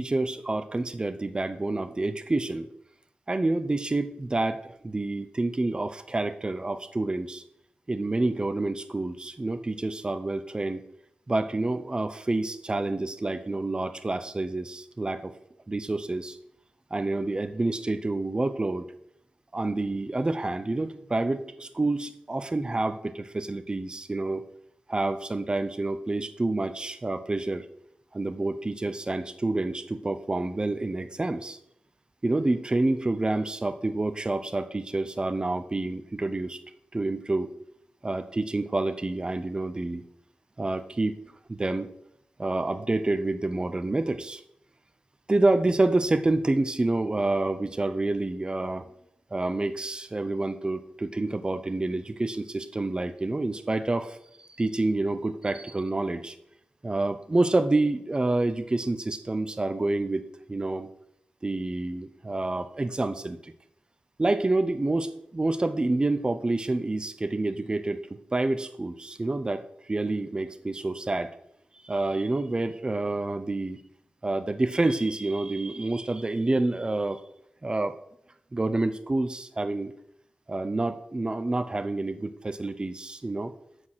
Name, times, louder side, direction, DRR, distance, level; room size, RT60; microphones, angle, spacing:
voice 1, 0.0-2.7 3.3-7.4 7.9-10.8 11.3-15.3 15.7-16.4 16.9-18.9 19.5-24.4 24.9-27.6 28.1-31.6 32.2-36.6 36.9-37.5 38.0-40.0 40.6-41.2 41.5-41.9 42.4-44.4 45.3-48.8 49.3-56.4 56.8-60.2 60.5-60.9 61.4-63.5 64.2-69.6 69.9-71.3 71.8-73.8 74.2-77.2 77.6-78.0 78.5-79.9 80.5-83.5, right 2 dB, 25° right, 10 dB, 0.7 m, -28 dB
7.5 x 6.3 x 5.8 m, 0.75 s
wide cardioid pair, 80°, 3 cm